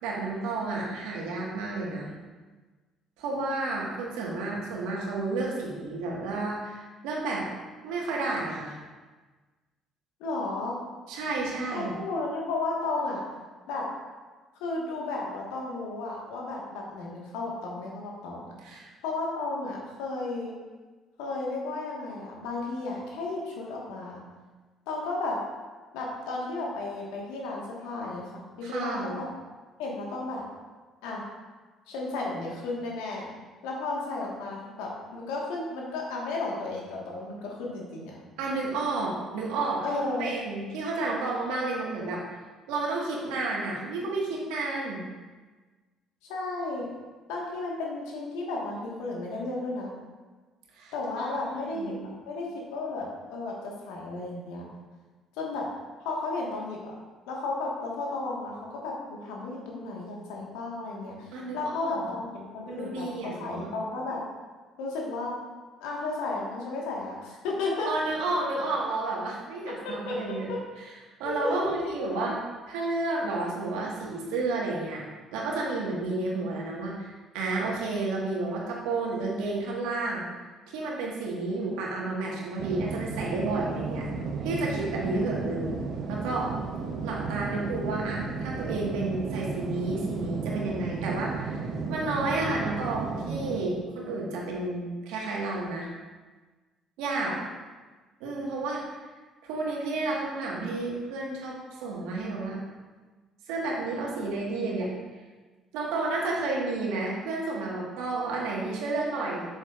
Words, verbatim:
แบบน้องตองอ่ะหายากมากเลยนะเพราะว่าคนส่วนมากส่วนมากเขาเลือกสีแบบว่าเลือกแบบไม่ค่อยได้ค่ะหรอใช่ใช่ต้องดูแล้วเนี่ยเพราะว่าตองอ่ะแบบคือดูแบบแล้วต้องรู้อ่ะว่าแบบแบบไหนมันเข้ากับตองไม่เข้ากับตองอ่ะเพราะว่าตองอ่ะเคยเคยเรียกว่ายังไงอ่ะบางทีอ่ะแค่หยิบชุดออกมาตองก็แบบแบบตอนที่แบบไปไปที่ร้านเสื้อผ้าเนี่ยค่ะพี่ค่ย่าก็แบบะเห็นแล้วต้องแบบอ่ะฉันใส่แบบนี้ขึ้นแน่ๆแล้วพอใส่ออกมาแบบมันก็ขึ้นมันก็อ่ะไม่ได้หลอกตัวเองแต่แต่ว่ามันก็ขึ้นจริงๆอ่ะอ่ะนึกออกนึกออกเอพี่ก็เป็นอ พี่เข้าใจน้องตองมากๆเลยมันเหมือนแบบเราไม่ต้องคิดนานอ่ะพี่ก็ไม่คิดนานใช่บางทีมันเป็นชิ้นที่แบบบางทีคนอื่นไม่ได้เลือกด้วยนะแต่ว่าอ๋แบบไม่ได้หยิบออะไม่ได้คิดว่าแบบเออแบบจะใส่อะไรอย่างเงี้ยจนแบบพอเขาเห็นตอนหยิบอะแล้วเขาแบบแล้วพอตอนลงมาเขาก็แบบถามว่าหยิบตรงไหนอยากใส่ป้าอะไรเงี้ยอ่ะนึกออแล้วพอแบบตกองเห็นคนมันดูดีอื่นแบบเขาใส่อ่ะเนาะ ตองก็แบบรู้สึกว่าอ่ะเธอใส่อะงั้นฉันไม่ใส่ละ เออนึกออกนึกออกเราแบบว่าไม่อยากทำอะไรเลยเออเราก็บางทีแบบว่าถ้าเลือกแบบว่าสมมติว่าสีเสื้ออะไรเงี้ยเราก็จะมีเหมือนมีในหัวแล้วนะว่าอ่าโอเคเรามีแบบว่ากระโปรงหรือกางเกงท่อนล่างที่มันเป็นสีนี้อยู่อ่ะเอามาแมทช์พอดีน่าจะไปใส่ได้บ่อยอะไรเงี้ยพี่จะคิดแบบนี้เกิดเลยแล้วก็หลับตานึกดูว่าอ่ะถ้าตัวเองเป็นใส่สีนี้สีนี้จะเป็นยังไงแต่ว่ามันน้อยอะค่ะน้องตองที่คนอื่นจะเป็นคล้ายๆเรานะ ยากอืมเพราะว่าทุกวันนี้พี่ได้รับคำถามที่เพื่อนชอบส่งมาให้เราว่าเสื้อแบบนี้เอาสีไหนดีอย่างเงี้ยน้องโตน่าจะเคยมีไหมเพื่อนส่งมาบอกตองเอาอันไหนดีช่วยเลือกหน่อย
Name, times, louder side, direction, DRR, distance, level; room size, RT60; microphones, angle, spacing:
voice 1, 0.0-2.1 3.2-7.5 7.8-8.7 11.1-11.9 18.6-18.9 28.6-29.1 38.4-39.8 40.2-42.2 42.7-45.0 50.7-52.0 61.3-62.0 62.6-63.7 67.8-70.5 71.2-72.4 72.7-75.0 75.3-80.2 80.7-84.1 84.4-85.7 86.1-86.5 87.0-91.6 91.9-95.9 97.0-97.3 98.2-98.8 99.4-101.5 101.8-102.6 103.5-104.9 105.7-109.4, right 3 dB, 80° right, -3 dB, 1.6 m, -31 dB
voice 2, 10.2-10.8 11.7-13.2 13.7-13.9 14.5-18.5 19.0-20.5 21.2-24.2 24.9-25.4 25.9-29.3 29.8-30.4 31.0-31.2 31.9-33.3 33.6-38.2 39.8-40.5 46.3-46.9 47.3-49.9 50.9-54.6 55.3-55.7 56.0-57.0 57.3-64.2 64.8-65.4 65.8-67.9 69.6-70.6 71.2-72.4 97.2-97.4, left 2 dB, 80° left, -2 dB, 1.6 m, -33 dB
sound 1, 82.6-93.6, right 4 dB, 65° right, 0.9 m, -34 dB
7.6 x 7.5 x 2.5 m, 1.3 s
hypercardioid pair, 60°, 0 cm